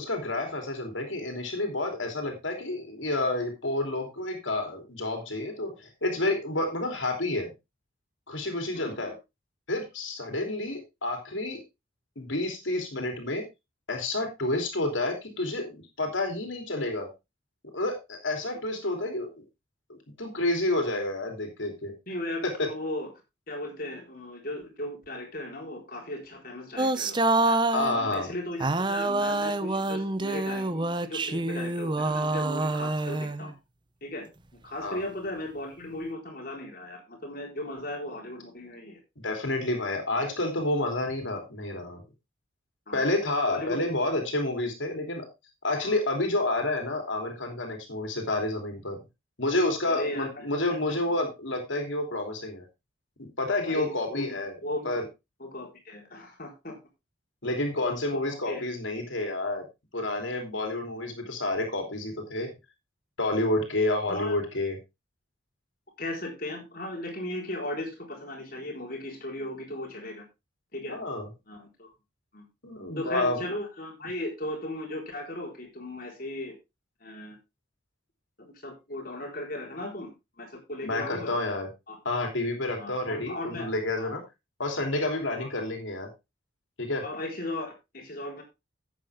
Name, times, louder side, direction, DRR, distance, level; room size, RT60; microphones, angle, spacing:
voice 1, 0.0-7.5 8.3-9.1 9.7-11.6 12.2-13.4 13.9-17.1 17.7-19.3 19.9-21.9 22.4-22.7 27.7-28.3 34.8-35.0 39.2-42.0 42.9-45.2 45.6-49.0 49.4-52.6 53.4-54.6 54.8-55.0 57.4-59.6 59.9-62.5 63.2-64.8 70.9-71.3 72.6-73.4 80.8-81.7 82.0-84.2 84.6-86.1 86.8-87.0, left 2 dB, 80° left, 4 dB, 3.1 m, -29 dB
voice 2, 8.7-9.1 22.1-23.1 23.5-27.6 27.9-33.5 34.0-34.3 34.5-39.0 39.6-39.8 40.2-40.3 42.9-43.0 43.5-43.8 45.7-46.0 49.9-50.5 50.7-51.0 53.7-54.2 54.6-55.0 55.4-56.8 58.1-58.7 64.1-64.3 66.0-70.3 70.7-71.0 71.5-71.9 72.3-72.5 73.0-76.5 77.0-77.4 78.4-81.4 81.9-82.0 82.8-84.2 85.4-85.5 87.0-88.4, left 1 dB, 50° left, 1 dB, 3.9 m, -37 dB
singing twinkle twinkle Mr. moon, 26.8-28.0 28.6-33.5, right 2 dB, 25° right, 0.6 m, -27 dB
11.5 x 8.5 x 3.4 m, 0.24 s
head